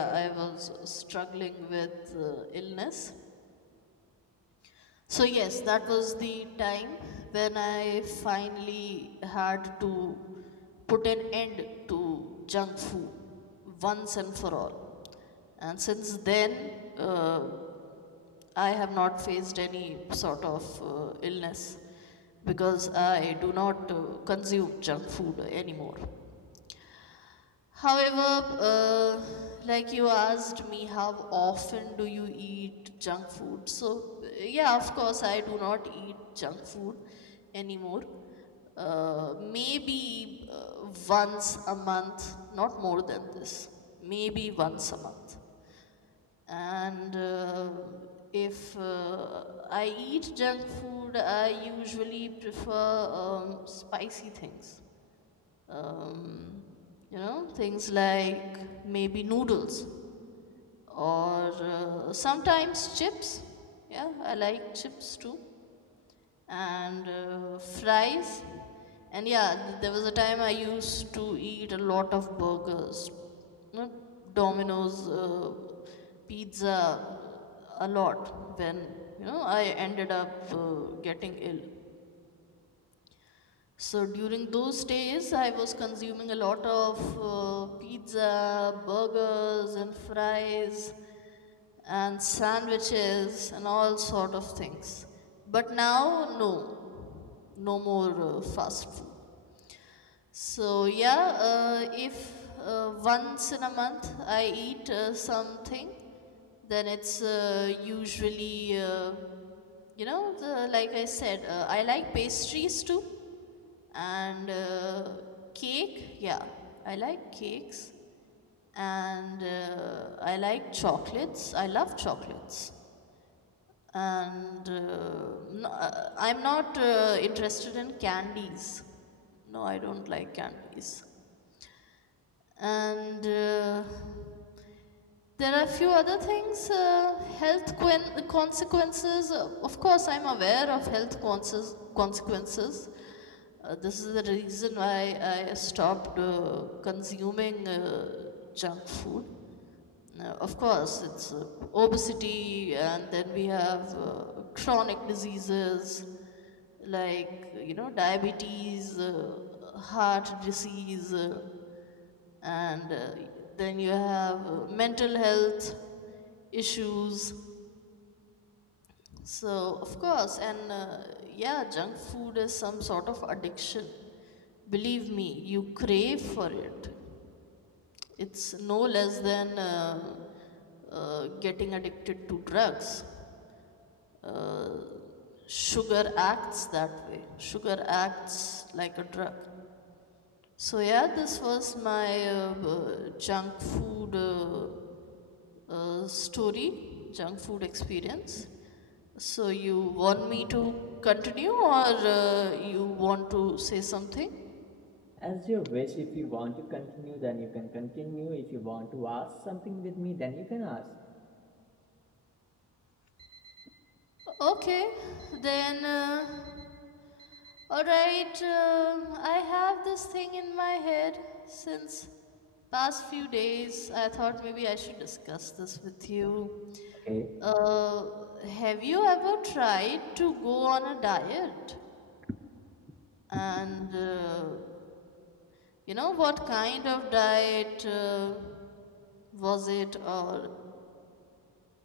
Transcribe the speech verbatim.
I was struggling with uh, illness. So yes, that was the time when I finally had to put an end to junk food once and for all. And since then, uh, I have not faced any sort of uh, illness because I do not uh, consume junk food anymore. However, uh, like you asked me, how often do you eat junk food? So yeah, of course, I do not eat junk food anymore. Uh, maybe uh, once a month, not more than this, maybe once a month. And uh, if uh, I eat junk food, I usually prefer um, spicy things. Um, you know, things like maybe noodles or uh, sometimes chips. Yeah, I like chips too. And uh, fries. And yeah, there was a time I used to eat a lot of burgers. You know, Domino's, uh, pizza, a lot when, you know, I ended up uh, getting ill. So during those days, I was consuming a lot of uh, pizza, burgers and fries and sandwiches and all sort of things. But now, no, no more uh, fast food. So yeah, uh, if uh, once in a month I eat uh, something, then it's uh, usually, uh, you know, the, like I said, uh, I like pastries too. And uh, cake, yeah, I like cakes. And uh, I like chocolates. I love chocolates. And uh, no, I'm not uh, interested in candies. No, I don't like candies. And uh, there are a few other things, uh, health consequences. Uh, of course, I'm aware of health consequences. Uh, this is the reason why I stopped uh, consuming uh, junk food. Uh, of course, it's uh, obesity, and then we have uh, chronic diseases like, you know, diabetes, uh, heart disease, uh, and uh, then you have uh, mental health issues. So, of course, and uh, yeah, junk food is some sort of addiction. Believe me, you crave for it. It's no less than uh, uh, getting addicted to drugs. Uh, sugar acts that way. Sugar acts like a drug. So yeah, this was my uh, uh, junk food uh, uh, story, junk food experience. So you want me to continue, or uh, you want to say something? As you wish. If you want to continue, then you can continue. If you want to ask something with me, then you can ask. Okay, then, uh, alright, uh, I have this thing in my head since past few days. I thought maybe I should discuss this with you. Okay. Uh, have you ever tried to go on a diet? And, uh, you know, what kind of diet uh, was it, or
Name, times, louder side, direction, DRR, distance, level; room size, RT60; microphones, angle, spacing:
voice 1, 0.0-3.1 5.1-10.1 10.9-13.1 13.7-14.7 15.6-17.5 18.6-21.8 22.4-26.1 26.8-27.3 27.7-32.7 33.0-38.0 38.8-43.7 44.0-45.1 46.5-48.0 48.3-54.8 55.7-56.6 57.1-59.9 60.9-63.5 63.9-65.4 66.5-68.7 69.1-73.1 73.7-74.0 74.2-75.5 75.9-76.0 76.3-81.6 83.8-90.9 91.8-95.0 95.5-96.7 97.0-97.2 97.6-99.1 99.7-99.8 100.3-105.9 106.6-109.2 110.0-113.0 113.9-115.2 115.5-116.5 116.8-117.9 118.8-122.7 123.9-128.8 129.5-131.0 131.6-131.7 132.6-134.3 135.4-148.3 148.6-149.2 150.1-156.0 156.8-157.3 157.5-161.4 162.4-165.8 166.5-167.3 169.1-173.9 174.7-176.9 178.2-180.2 180.8-183.0 184.2-184.9 185.5-189.3 190.6-194.7 195.7-198.5 199.1-200.7 201.0-204.3 214.4-216.6 217.7-221.2 221.5-222.1 222.7-226.5 226.7-227.0 227.4-231.8 233.3-234.6 235.9-238.6 239.3-240.5, left 8 dB, 80° left, 7 dB, 1.1 m, -30 dB
voice 2, 205.2-210.9 227.0-227.3 233.3-233.4, equal, ahead, 6 dB, 0.8 m, -36 dB
Alarm, 213.2-213.6 214.2-214.6 215.2-215.6 216.2-216.6 217.2-217.6, right 4 dB, 55° right, 3.5 m, -52 dB
25.0 x 24.5 x 6.9 m, 3.0 s
cardioid pair, 105°, 39 cm